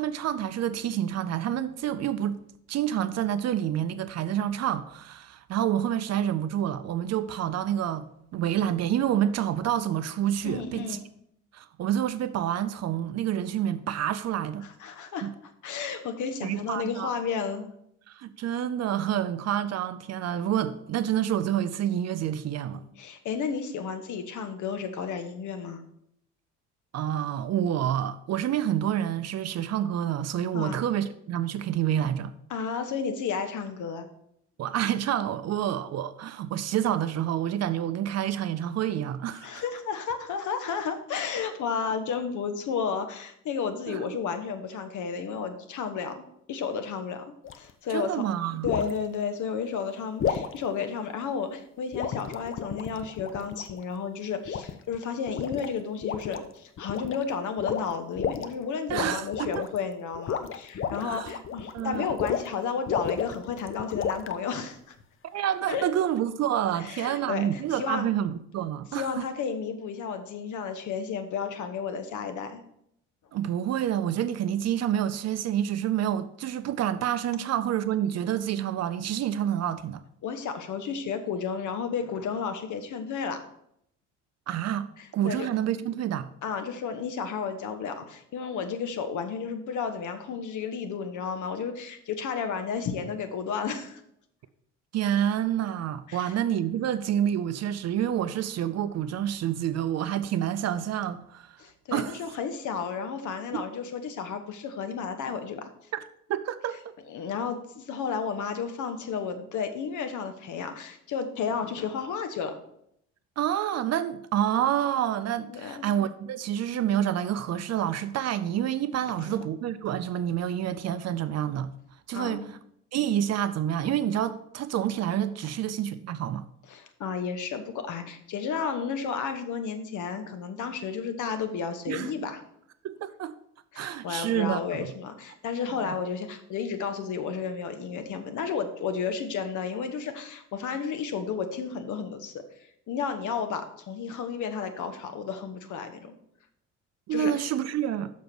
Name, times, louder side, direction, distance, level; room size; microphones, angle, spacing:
voice 1, 0.0-2.4 2.7-8.1 8.3-11.0 11.5-14.7 15.2-15.3 16.4-17.1 18.1-22.8 26.9-32.3 34.6-39.6 43.9-44.0 47.9-48.7 58.9-59.6 61.0-61.3 61.7-62.3 65.3-69.2 73.3-80.0 84.5-84.9 85.1-86.3 94.9-101.5 101.9-102.2 103.5-103.6 105.9-106.0 106.3-107.0 113.4-121.7 122.1-122.6 122.9-126.4 131.9-132.3 132.8-133.3 133.8-134.9 135.9-136.0 147.1-148.1, right 10 dB, 45° right, 0.6 m, -28 dB
voice 2, 10.4-11.0 14.8-15.3 15.6-17.7 23.0-25.8 30.5-30.8 32.5-34.1 39.4-47.2 47.5-48.1 48.6-64.9 65.7-65.8 66.8-68.1 68.9-72.6 80.2-83.4 85.0-85.5 86.4-94.0 96.1-96.3 101.6-105.7 107.1-112.6 115.5-115.8 119.2-119.4 122.1-122.5 126.7-132.4 133.7-142.3 142.9-146.1 147.1-147.3, left 6 dB, 55° left, 1.2 m, -32 dB
sound 1, 47.4-47.7 48.6-49.0 50.2-50.5 51.9-53.8 54.5-55.0 55.3-55.7 56.0-56.5 56.8-57.2 57.6-58.5 58.9-59.8 60.1-62.5 62.9-64.4, left 7 dB, 35° left, 0.7 m, -32 dB
6.8 x 5.2 x 6.0 m
hypercardioid pair, 55°, 36 cm